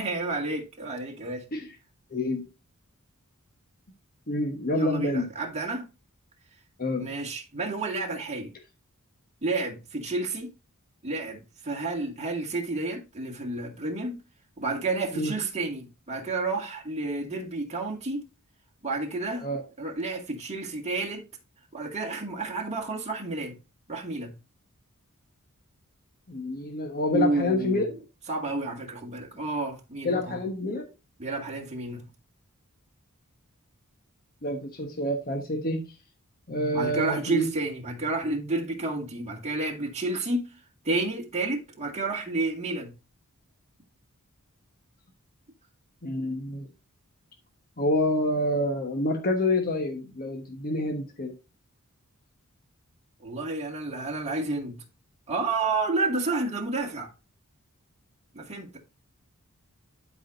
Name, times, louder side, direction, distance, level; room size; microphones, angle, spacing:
voice 1, 0.0-1.4 4.7-5.9 7.0-8.5 9.4-10.5 11.0-11.4 11.6-14.2 14.6-18.3 18.8-19.5 19.8-21.3 21.7-23.6 23.9-24.3 27.1-27.9 28.3-30.4 31.2-32.0 36.7-40.5 40.8-42.9 53.2-54.8 55.3-57.1 58.3-58.8, right 3 dB, 30° right, 2.1 m, -30 dB
voice 2, 2.1-2.4 4.3-5.3 6.8-7.1 15.1-15.3 19.4-19.6 26.3-27.9 30.0-30.9 34.4-35.8 36.5-37.5 46.0-46.7 47.8-51.3, left 1 dB, 45° left, 1.2 m, -27 dB
12.0 x 4.9 x 2.6 m
head